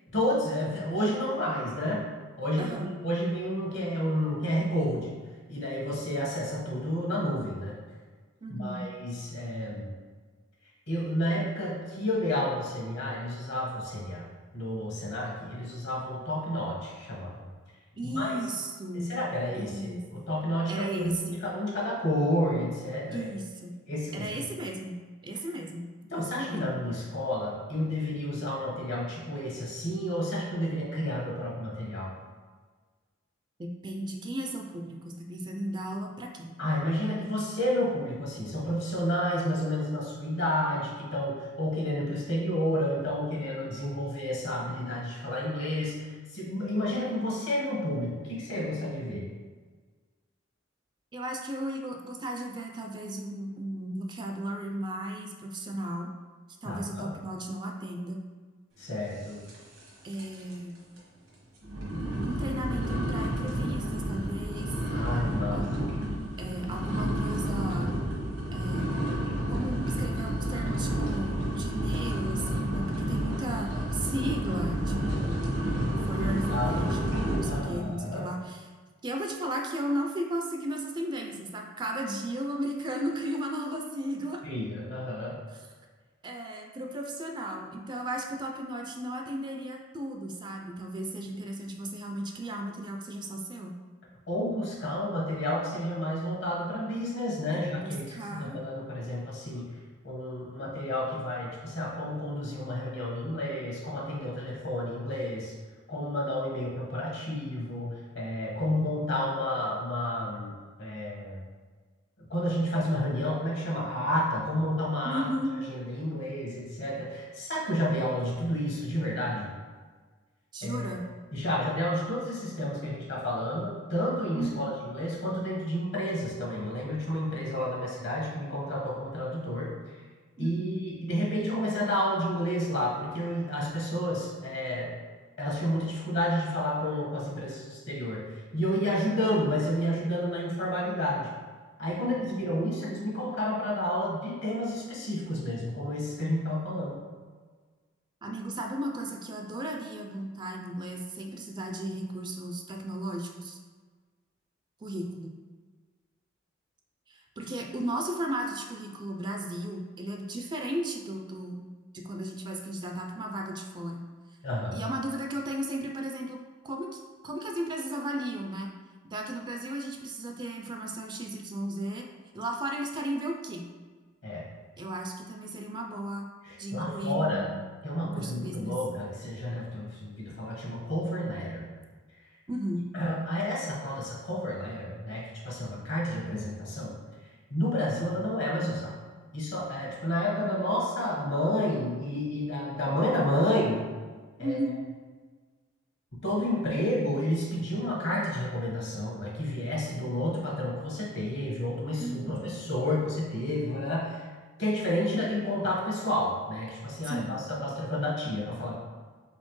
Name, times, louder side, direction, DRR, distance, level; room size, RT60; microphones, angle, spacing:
voice 1, 0.1-2.1 2.4-5.2 5.5-7.7 8.5-9.9 10.9-14.2 14.5-17.3 18.1-18.4 18.9-23.3 23.9-24.3 26.1-32.1 36.6-49.2 56.6-57.2 58.8-59.4 64.9-65.9 76.5-76.8 77.4-78.4 84.4-85.4 94.3-98.0 98.3-99.7 100.0-105.5 105.9-111.4 112.3-115.3 115.7-119.5 120.6-120.9 121.3-129.8 130.4-134.9 135.4-138.2 138.5-141.3 141.8-147.0 164.4-164.8 174.2-174.5 176.4-177.5 177.8-181.7 182.9-186.9 187.5-188.9 189.3-193.8 194.4-194.6 196.2-204.2 204.6-208.7, left 1 dB, 65° left, -4 dB, 1.4 m, -30 dB
voice 2, 2.6-2.9 8.4-8.9 18.0-19.2 19.5-20.1 20.7-21.4 23.1-23.8 24.1-26.8 33.6-36.6 51.1-56.1 56.6-58.2 60.0-60.8 62.2-64.7 65.5-65.7 66.4-67.9 68.5-68.9 69.5-75.4 76.1-78.7 79.0-84.4 85.5-85.7 86.2-93.8 97.5-98.6 115.0-115.6 120.5-121.1 124.3-124.7 130.4-130.8 142.0-142.4 148.2-153.6 154.8-155.3 157.1-161.6 161.9-164.0 164.7-166.4 166.6-168.7 169.1-172.1 172.3-173.7 174.8-176.3 176.6-177.6 178.0-178.8 182.5-182.9 194.4-194.8 202.0-202.6 207.0-207.3, right 1 dB, 25° right, 3 dB, 0.4 m, -35 dB
sound 1, 59.5-59.9 60.1-60.5 61.0-61.1 61.6-77.8, right 1 dB, 90° right, 1.3 m, -30 dB
4.2 x 3.9 x 3.1 m, 1.4 s
head